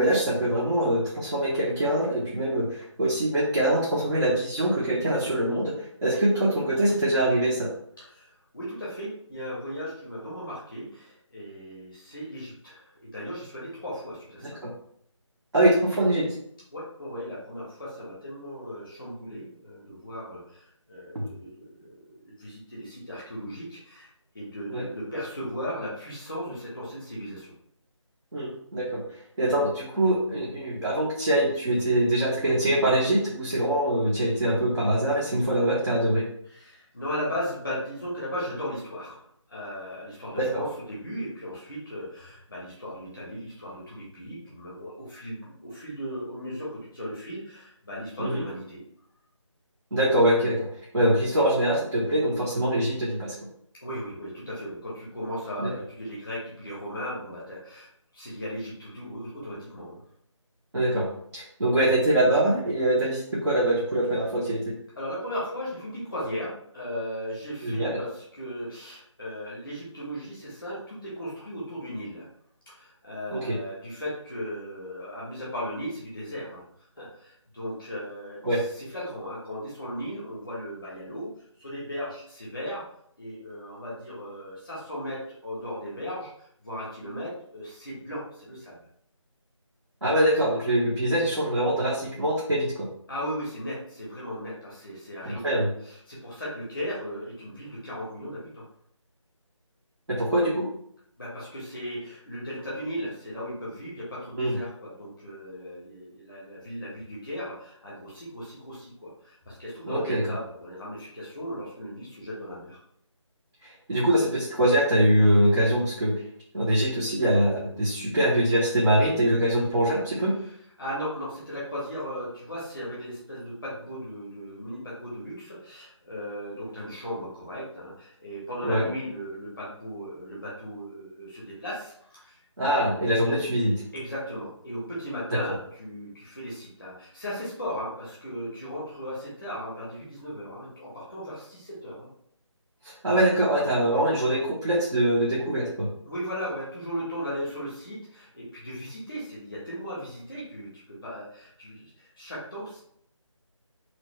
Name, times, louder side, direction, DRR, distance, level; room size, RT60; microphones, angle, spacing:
voice 1, 0.0-7.7 14.4-14.7 15.5-16.3 21.1-21.2 24.7-24.9 28.3-29.0 29.4-36.2 40.4-40.5 48.2-48.5 49.9-50.7 50.9-53.3 55.6-55.7 60.7-64.7 67.6-68.0 73.3-73.6 78.4-78.6 90.0-92.7 95.2-95.7 100.1-100.7 104.4-104.6 109.9-110.2 113.6-116.1 116.5-120.3 128.6-128.8 132.6-133.8 142.8-145.9, right 1 dB, 55° right, -6 dB, 1.1 m, -23 dB
voice 2, 8.0-14.6 16.7-27.5 36.5-39.2 39.5-48.8 53.8-57.9 58.1-60.0 65.0-72.3 72.7-76.6 77.0-81.3 81.6-82.8 83.2-88.9 93.1-98.6 101.2-112.8 120.4-120.5 120.8-132.4 133.9-142.1 146.0-152.8, equal, 5° left, -7 dB, 0.8 m, -36 dB
3.3 x 3.0 x 3.2 m, 0.68 s
figure-of-eight pair, 175°, 17 cm